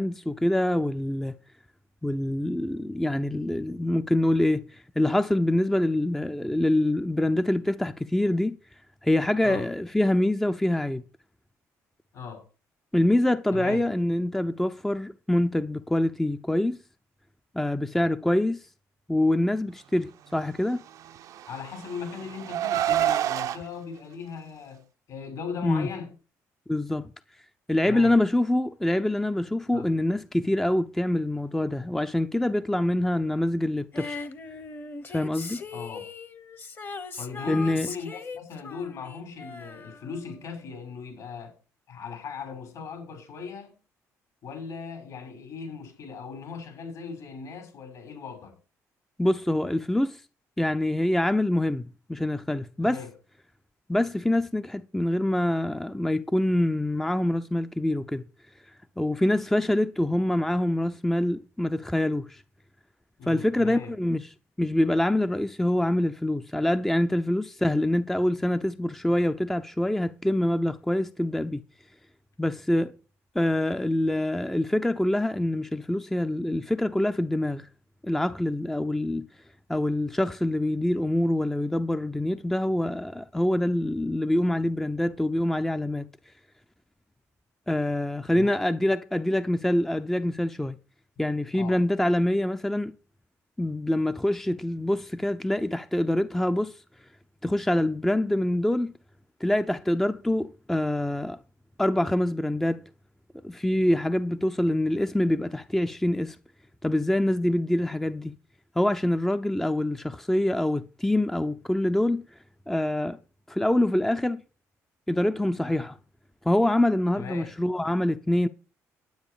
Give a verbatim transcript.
وكده وال وال يعني ال ممكن نقول إيه، اللي حاصل بالنسبة لل للبراندات اللي بتفتح كتير دي، هي اه. حاجة فيها ميزة وفيها عيب. اه. الميزة تمام. الطبيعية إن أنت بتوفر منتج بكواليتي كويس، آه، بسعر كويس، والناس بتشتري، صح كده؟ على حسب المكان اللي انت فيه، كل منطقة بيبقى ليها آه، جودة امم معينة. بالظبط. العيب اللي انا تمام. بشوفه العيب اللي انا بشوفه اه. ان الناس كتير قوي بتعمل الموضوع ده، وعشان كده بيطلع منها النماذج اللي بتفشل. And فاهم it قصدي؟ اه. seems there's طيب ممكن no لان يكون الناس escape مثلا دول for معهمش ال- الفلوس الكافية انه يبقى على حاجة على مستوى اكبر شوية، ولا يعني ايه المشكلة، او ان هو شغال زيه زي الناس، ولا ايه الوضع؟ بص، هو الفلوس يعني هي عامل مهم، مش هنختلف، بس تمام. بس في ناس نجحت من غير ما ما يكون معاهم راس مال كبير وكده، وفي ناس فشلت وهم معاهم راس مال ما تتخيلوش. مم. فالفكرة دايما تمام. مش مش بيبقى العامل الرئيسي هو عامل الفلوس، على قد يعني انت الفلوس سهل ان انت اول سنة تصبر شوية وتتعب شوية هتلم مبلغ كويس تبدأ بيه. بس آه، ال- الفكرة كلها ان مش الفلوس، هي ال- الفكرة كلها في الدماغ، العقل ال- او ال او الشخص اللي بيدير اموره ولا بيدبر دنيته، ده هو هو ده اللي بيقوم عليه براندات وبيقوم عليه علامات. آه خلينا ادي لك ادي لك مثال ادي لك مثال شوية. يعني في اه. براندات عالمية مثلا، لما تخش تبص كده تلاقي تحت إدارتها، بص، تخش على البراند من دول تلاقي تحت إدارته آه أربع خمس براندات، في حاجات بتوصل إن الاسم بيبقى تحتيه عشرين اسم. طب إزاي الناس دي بتدير الحاجات دي؟ هو عشان الراجل أو الشخصية أو التيم أو كل دول، آه في الأول وفي الآخر إدارتهم صحيحة. فهو عمل النهاردة تمام. مشروع، عمل اتنين،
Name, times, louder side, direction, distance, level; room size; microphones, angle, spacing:
voice 1, 0.0-1.3 2.0-8.6 9.0-11.0 12.9-16.8 17.5-18.6 19.1-20.8 25.6-25.9 26.7-27.1 27.7-34.2 35.1-35.6 37.5-37.9 49.2-50.2 50.6-53.0 53.9-58.2 59.0-62.4 63.2-64.3 64.6-71.6 72.4-72.9 73.3-77.7 78.0-79.3 79.7-86.1 87.7-90.8 91.2-92.9 93.6-96.8 97.4-98.9 99.4-101.4 101.8-102.8 103.4-106.4 106.8-108.3 108.8-112.3 112.7-113.2 113.5-114.4 115.1-116.0 116.4-118.5, left 1 dB, 5° left, 0.6 m, -25 dB
voice 2, 12.1-12.4 13.5-13.8 21.5-26.1 27.9-28.2 29.7-29.9 35.7-36.0 37.2-41.5 41.9-43.7 44.4-48.6 52.8-53.1 63.2-63.9 88.3-88.6 91.5-91.8 117.2-117.5, left 6 dB, 65° left, 5.9 m, -38 dB
Car, 21.1-23.6, right 12 dB, 70° right, 0.7 m, -27 dB
Female singing, 33.9-40.6 40.8-40.9, left 4 dB, 35° left, 1.3 m, -39 dB
10.5 x 9.3 x 5.0 m
cardioid pair, 100°, 6 cm